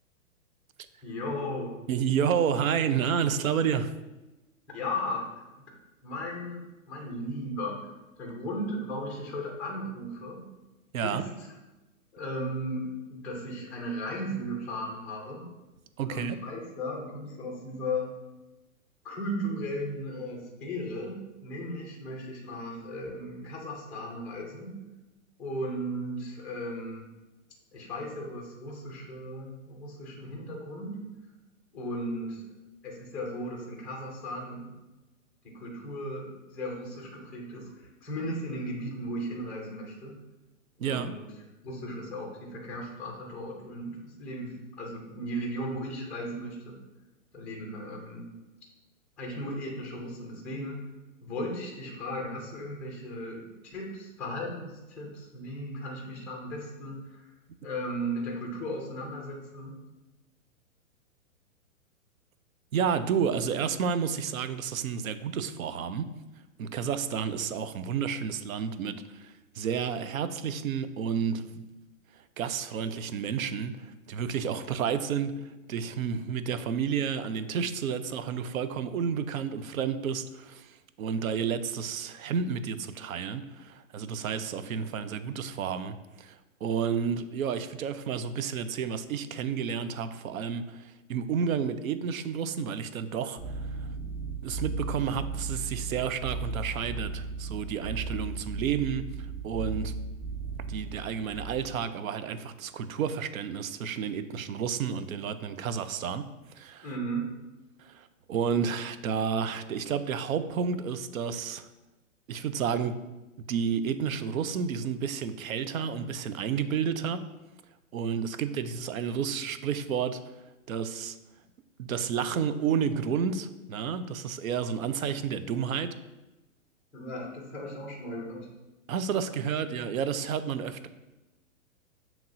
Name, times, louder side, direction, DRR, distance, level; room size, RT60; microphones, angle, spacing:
voice 1, 1.0-1.8 4.7-5.3 5.6-5.7 6.0-7.9 8.2-10.4 11.0-11.2 12.1-15.5 16.0-18.1 19.0-24.8 25.4-27.1 27.7-31.0 31.7-32.5 32.8-34.7 35.4-40.2 40.8-41.3 41.6-46.8 47.3-48.2 49.2-50.8 51.2-57.3 57.6-59.8 106.8-107.3 126.9-128.5, equal, 5° left, -1 dB, 0.4 m, -36 dB
voice 2, 1.9-3.9 10.9-11.3 16.0-16.3 40.8-41.1 62.7-66.1 66.6-71.7 72.4-93.9 94.4-99.9 100.7-106.3 106.5-106.9 107.8-111.7 112.3-113.0 113.5-117.2 117.9-120.2 120.7-121.2 121.8-125.9 128.9-130.9, right 7 dB, 75° right, 12 dB, 0.5 m, -31 dB
sound 1, 93.4-101.8, right 3 dB, 30° right, 1.5 m, -36 dB
7.0 x 3.0 x 2.5 m, 1.0 s
hypercardioid pair, 125°, 41 cm